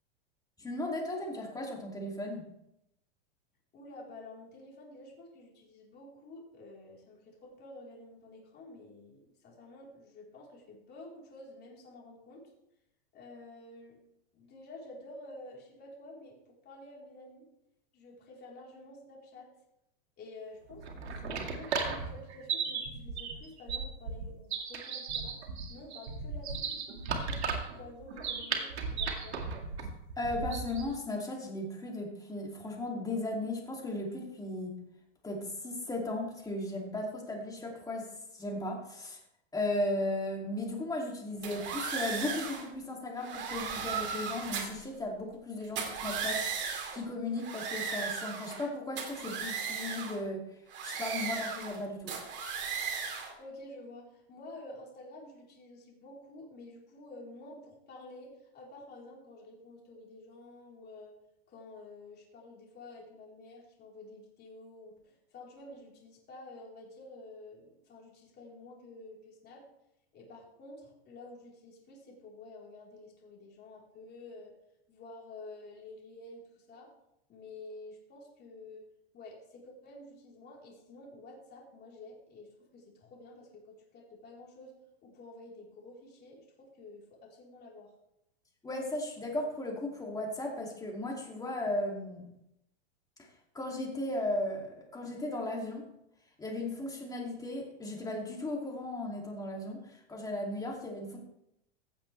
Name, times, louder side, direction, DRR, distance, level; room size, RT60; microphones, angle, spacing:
voice 1, 0.6-2.4 30.2-34.8 35.2-39.2 39.5-52.2 88.6-92.2 93.2-93.3 93.5-95.9 96.4-101.2, left 1 dB, 10° left, -1 dB, 2.6 m, -36 dB
voice 2, 3.7-12.5 13.1-14.0 14.3-17.5 17.9-19.5 20.2-25.4 25.7-26.8 27.1-29.4 53.1-61.1 61.5-69.7 70.1-74.5 74.9-76.9 77.3-78.9 79.1-84.8 85.0-87.9, left 2 dB, 30° left, -3 dB, 3.9 m, -50 dB
sound 1, 20.7-30.9, right 5 dB, 85° right, 2.2 m, -36 dB
sound 2, 41.4-42.7 43.2-44.8 45.6-47.0 47.4-48.7 49.0-50.2 50.7-51.8 52.1-53.3, right 5 dB, 35° right, 2.2 m, -36 dB
16.0 x 7.4 x 3.3 m, 0.84 s
hypercardioid pair, 125°, 32 cm